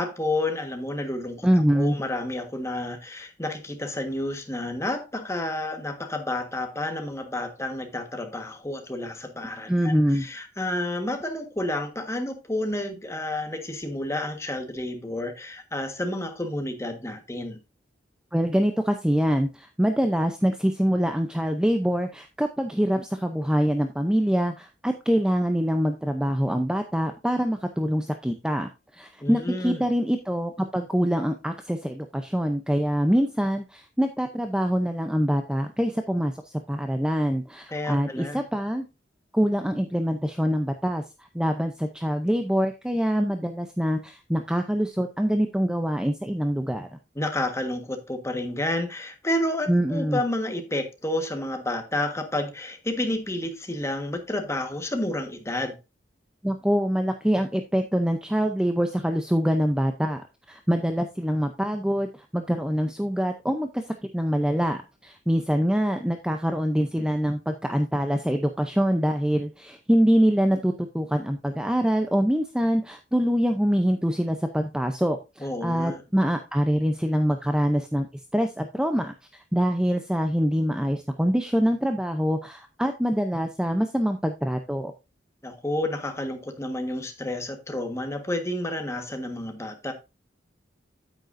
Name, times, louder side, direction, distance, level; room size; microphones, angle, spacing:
voice 1, 0.0-1.5 1.7-17.6 29.2-29.9 37.7-38.4 47.1-55.8 75.4-76.0 85.4-89.9, left 1 dB, 15° left, 1.4 m, -30 dB
voice 2, 1.4-2.0 9.7-10.2 18.3-36.3 36.7-38.9 39.3-46.9 49.7-50.2 56.4-63.8 64.1-78.1 78.3-79.1 79.5-84.9, equal, 5° right, 0.5 m, -24 dB
9.2 x 9.1 x 2.6 m
head